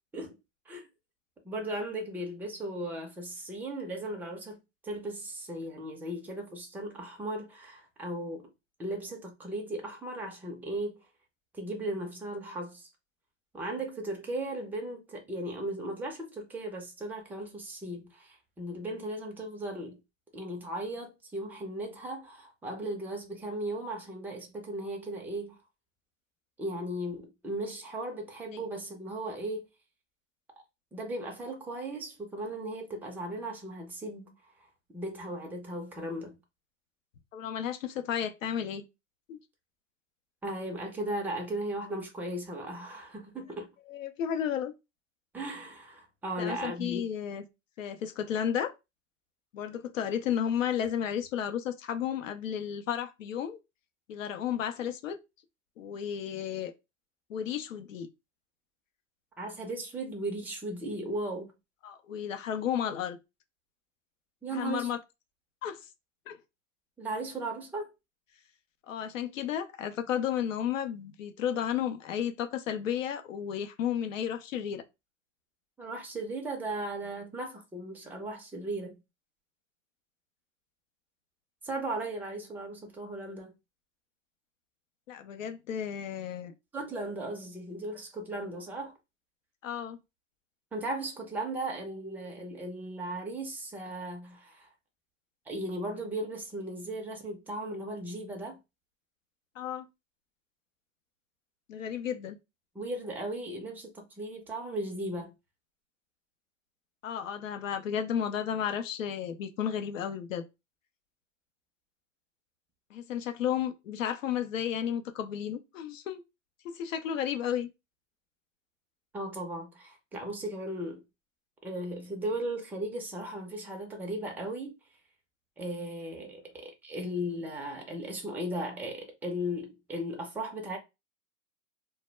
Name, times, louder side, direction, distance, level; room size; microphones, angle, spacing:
voice 1, 1.4-4.6 4.8-8.5 8.8-11.0 11.5-12.9 13.5-20.0 20.3-25.6 26.6-29.7 30.9-34.3 34.9-36.3 40.4-43.7 45.3-47.0 59.4-61.5 64.4-64.9 67.0-67.9 75.8-79.0 81.6-83.5 86.7-88.9 90.7-94.7 95.5-98.6 102.7-105.3 119.1-121.0 121.6-124.7 125.6-130.8, right 1 dB, 5° right, 0.4 m, -36 dB
voice 2, 37.3-38.8 39.3-39.4 43.9-44.7 46.4-47.4 47.8-48.7 49.5-53.6 54.1-55.2 55.8-56.7 57.3-58.1 61.8-63.2 64.5-65.0 65.6-65.8 66.3-66.4 68.9-74.8 85.1-86.5 89.6-90.0 99.6-99.9 101.7-102.4 107.0-110.4 112.9-116.2 116.6-117.7, left 9 dB, 90° left, 0.5 m, -33 dB
2.1 x 2.0 x 3.1 m
hypercardioid pair, 115°, 38 cm